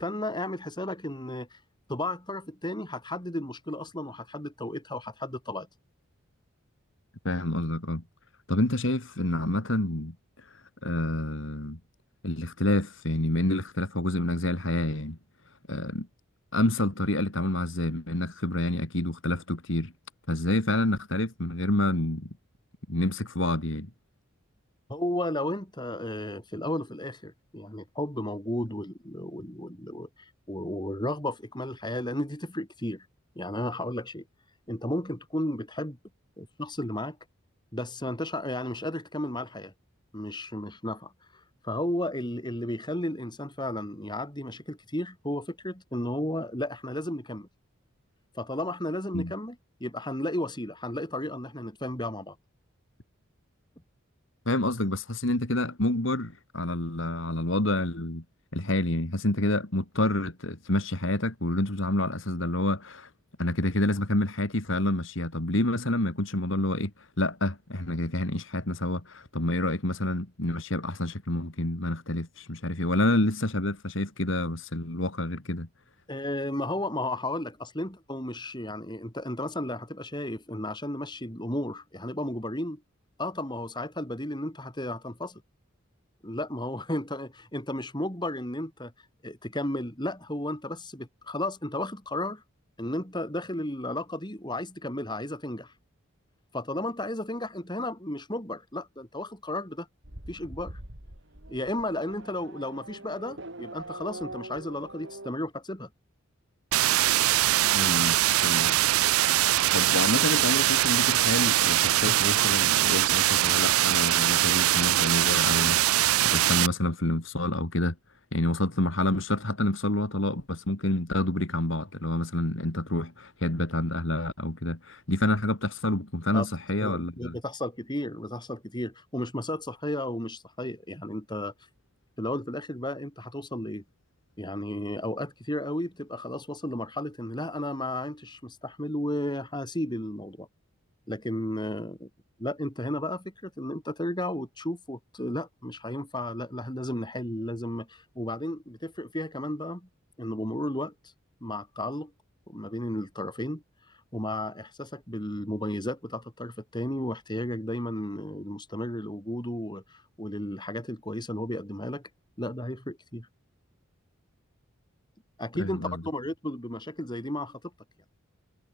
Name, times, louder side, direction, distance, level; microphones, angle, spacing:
voice 1, 0.0-1.6 1.9-5.7 24.9-33.1 33.4-34.2 34.7-36.0 36.4-37.2 37.7-39.7 40.1-41.1 41.6-47.5 48.3-52.4 76.1-82.8 83.2-85.4 86.2-88.9 89.2-92.4 92.8-95.7 96.5-99.9 100.3-100.8 101.5-105.9 126.3-126.5 126.8-131.5 132.2-133.8 134.4-140.5 141.1-142.1 142.4-149.9 150.2-150.9 151.4-152.1 152.5-153.6 154.1-162.0 162.4-163.3 165.4-167.6, left 1 dB, 20° left, 6.0 m, -33 dB
voice 2, 7.2-8.0 8.5-11.8 12.2-15.2 15.7-16.1 16.5-19.9 20.3-22.3 22.9-23.9 49.1-49.3 54.5-58.2 58.5-63.1 63.4-75.7 107.7-108.2 108.4-108.8 109.7-118.0 118.3-127.4 165.6-166.0, left 1 dB, 60° left, 2.8 m, -28 dB
Race car auto racing / Accelerating revving vroom, 100.0-105.3, right 2 dB, 60° right, 5.6 m, -43 dB
sound 1, 106.7-116.7, right 14 dB, 85° right, 0.4 m, -22 dB
head